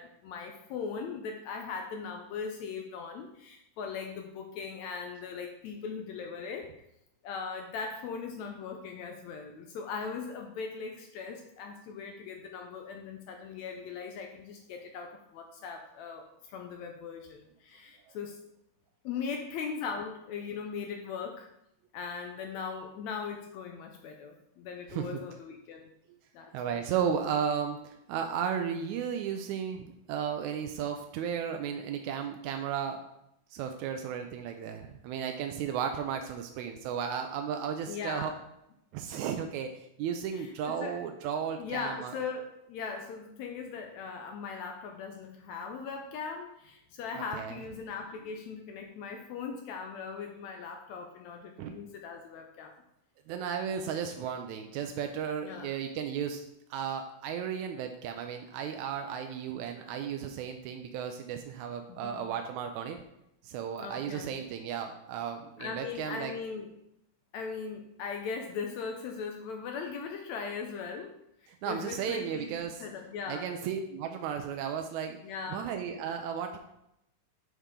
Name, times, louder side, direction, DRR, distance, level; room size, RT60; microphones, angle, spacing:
voice 1, 0.0-6.7 7.2-18.4 19.0-21.5 21.9-25.9 26.3-27.0 37.9-38.4 40.3-41.0 41.6-52.7 55.4-55.7 61.9-62.3 63.8-64.3 65.6-66.7 67.3-71.1 71.6-73.5 75.2-75.7, left 5 dB, 80° left, 4 dB, 1.7 m, -39 dB
voice 2, 24.9-25.2 26.5-33.0 33.5-38.3 38.9-39.7 40.0-42.2 47.1-47.6 51.6-51.7 53.3-56.5 56.7-63.0 63.4-66.3 71.5-72.9 73.3-75.2 75.5-76.6, right 7 dB, 80° right, 5 dB, 1.7 m, -34 dB
8.1 x 4.9 x 3.7 m, 0.81 s
omnidirectional pair, 3.8 m